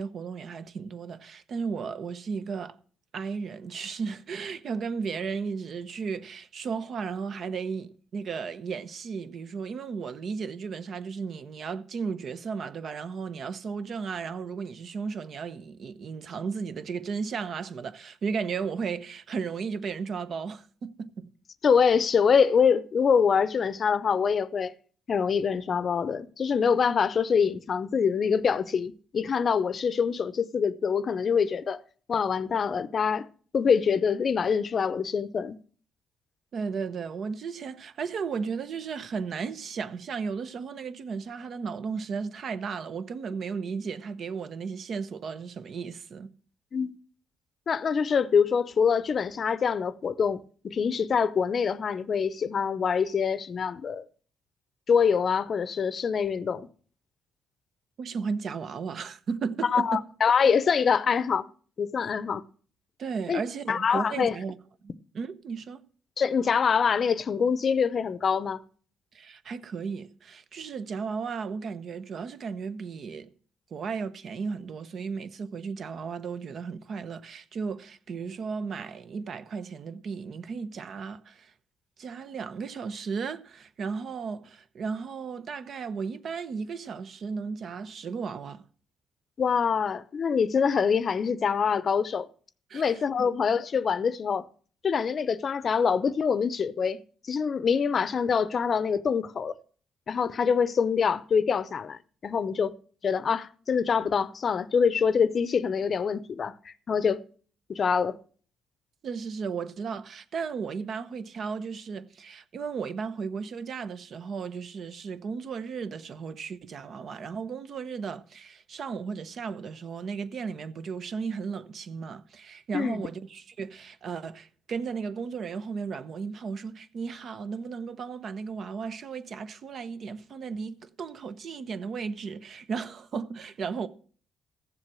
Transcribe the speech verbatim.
活动也还挺多的。但是我我是一个 I 人，就是要跟别人一直去说话，然后还得那个演戏。比如说，因为我理解的剧本杀就是你你要进入角色嘛，对吧？然后你要搜证啊，然后如果你是凶手，你要隐隐隐藏自己的这个真相啊什么的，我就感觉我会很容易就被人抓包。是我也是，我也我也，如果我玩剧本杀的话，我也会很容易被人抓包的，就是没有办法说是隐藏自己的那个表情，一看到我是凶手这四个字，我可能就会觉得哇完蛋了，大家会不会觉得立马认出来我的身份？对对对，我之前，而且我觉得就是很难想象，有的时候那个剧本杀它的脑洞实在是太大了，我根本没有理解他给我的那些线索到底是什么意思。嗯，那那就是比如说除了剧本杀这样的活动，你平时在国内的话，你会喜欢玩一些什么样的桌游啊，或者是室内运动？我喜欢夹娃娃。夹娃娃也算一个爱好，也算爱好。对，那你而且夹娃国娃会，内夹娃娃，嗯，你说。是你夹娃娃那个成功几率会很高吗？还可以，就是夹娃娃，我感觉主要是感觉比国外要便宜很多，所以每次回去夹娃娃都觉得很快乐。就比如说买一百块钱的币，你可以夹夹两个小时，然后然后大概我一般一个小时能夹十个娃娃。哇，那你真的很厉害，你是夹娃娃高手。我每次和我朋友去玩的时候，就感觉那个抓夹老不听我们指挥，其实明明马上都要抓到那个洞口了，然后它就会松掉，就会掉下来，然后我们就觉得啊，真的抓不到，算了，就会说这个机器可能有点问题吧，然后就不抓了。是是是，我知道，但我一般会挑，就是因为我一般回国休假的时候，就是是工作日的时候去夹娃娃，然后工作日的上午或者下午的时候，那个店里面不就生意很冷清嘛，然后我嗯，就去呃跟在那个工作人员后面软磨硬泡，我说你好，能不能够帮我把那个娃娃稍微夹出来一点，放在离洞口近一点的位置，然后然后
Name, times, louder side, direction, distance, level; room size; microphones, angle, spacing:
voice 1, 0.0-2.7 3.1-21.3 36.5-46.3 58.0-60.0 63.0-64.5 64.8-65.8 69.1-73.3 73.7-81.5 82.0-88.6 92.7-92.9 93.2-93.3 109.0-133.9, right 5 dB, 50° right, 0.9 m, -35 dB
voice 2, 21.6-24.7 25.1-31.8 32.1-33.3 33.5-35.6 46.7-46.9 47.7-54.0 54.9-56.7 59.6-61.5 61.8-62.4 63.3-63.4 63.7-64.3 66.2-68.6 89.4-92.3 92.7-94.5 94.8-97.0 97.2-99.5 100.1-102.7 103.0-107.2 107.7-108.2 122.7-123.0, left 6 dB, 45° left, 0.7 m, -25 dB
14.5 x 7.3 x 6.2 m
cardioid pair, 110°, 0 cm